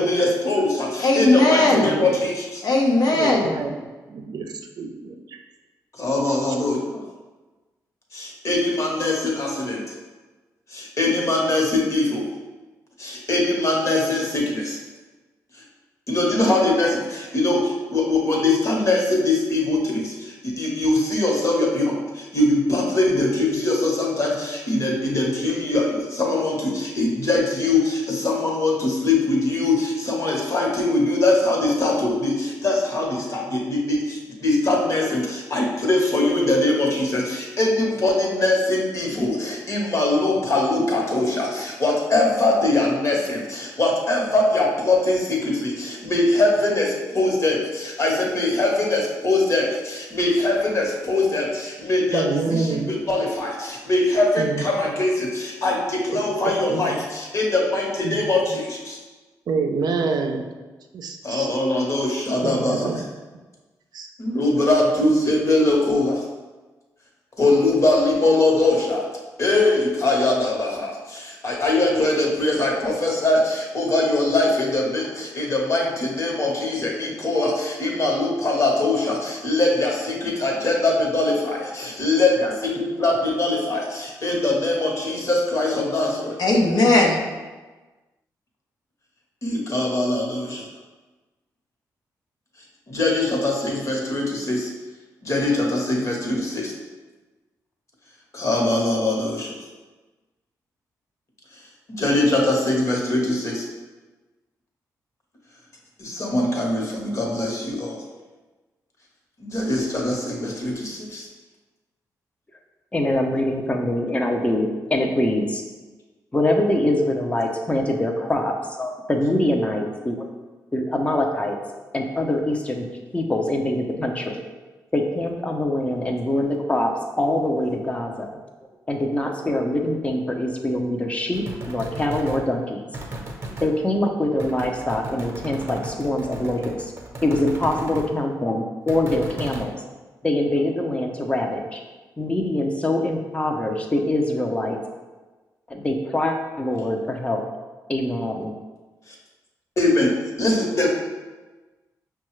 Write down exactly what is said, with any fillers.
Amen. Amen. Any man that's in accident, any man that's in evil, any man that's in sickness. You know, do you know how they nurse? You know, when they start nursing these evil trees, you, you, you see yourself, you'll you be battling in the dream. See yourself sometimes in the in the dream. You are, someone want to inject you, someone want to sleep with you, someone is fighting with you. That's how they start to. They, that's how they start. They, they, they, they start nursing. I pray for you in the name of Jesus. Anybody nursing evil, whatever they are nursing, whatever they are plotting secretly, may heaven expose them. I said, may heaven expose them. May heaven expose them. May their decision be nullified. May heaven come against it. I declare over your life in the mighty name of Jesus. Amen. Are you enjoying the prayers I prophesy over your life in the in the mighty name of Jesus? Let their secret agenda be nullified. Let their secret plan be nullified. In the name of Jesus Christ of Nazareth. Amen. Judges chapter six, verse three to six. Judges chapter six, verse three to six. Judges chapter six, verse three to six. If someone can read from me, God bless you all. Judges chapter six, verse three to six. Amen. I'm reading from the N I V, and it reads, whenever the Israelites planted their crops, the Midianites, the Amalekites, and other eastern peoples invaded the country. They camped on the land and ruined the crops all the way to Gaza, and did not spare a living thing for Israel, neither sheep, nor cattle, nor donkeys. They came up with their livestock in their tents like swarms of locusts. It was impossible to count them, or their camels. They invaded the land to ravage. Midian so impoverished the Israelites that they cried to the Lord for help. Amen. Amen. Listen, the,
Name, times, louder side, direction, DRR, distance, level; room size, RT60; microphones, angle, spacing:
voice 1, 0.0-2.6 6.0-7.0 8.1-9.8 10.7-12.3 13.0-14.8 15.5-15.6 16.1-59.0 61.2-63.0 64.2-66.3 67.4-69.0 69.4-86.4 89.4-90.7 92.9-94.7 95.2-96.7 98.3-99.5 101.9-103.7 106.0-108.0 109.4-111.3 149.1-149.2 149.8-150.9, left 2 dB, 45° left, -1 dB, 1.1 m, -22 dB
voice 2, 1.0-1.9 2.6-3.5 86.4-87.2, left 2 dB, 65° left, 0 dB, 0.7 m, -17 dB
voice 3, 1.7-2.2 3.1-3.8 4.1-4.4 4.8-5.4 52.1-52.9 54.4-54.6 56.1-56.2 56.7-56.9 58.0-58.2 59.5-60.4 60.9-61.5 62.4-63.0 63.9-64.1, right 4 dB, 70° right, 4 dB, 0.5 m, -26 dB
voice 4, 112.9-115.6 116.3-120.2 120.7-121.6 121.9-122.9 123.1-124.4 124.9-126.9 127.2-128.3 128.9-132.8 133.6-136.9 137.2-139.8 140.2-141.8 142.2-144.8 145.7-147.4 147.9-148.5, left 1 dB, 15° left, 2 dB, 0.6 m, -24 dB
sound 1, 131.3-132.5 132.9-133.7 134.4-138.1 138.9-139.7, right 1 dB, 35° right, 0.8 m, -35 dB
5.3 x 2.3 x 3.1 m, 1.2 s
supercardioid pair, 55°, 7 cm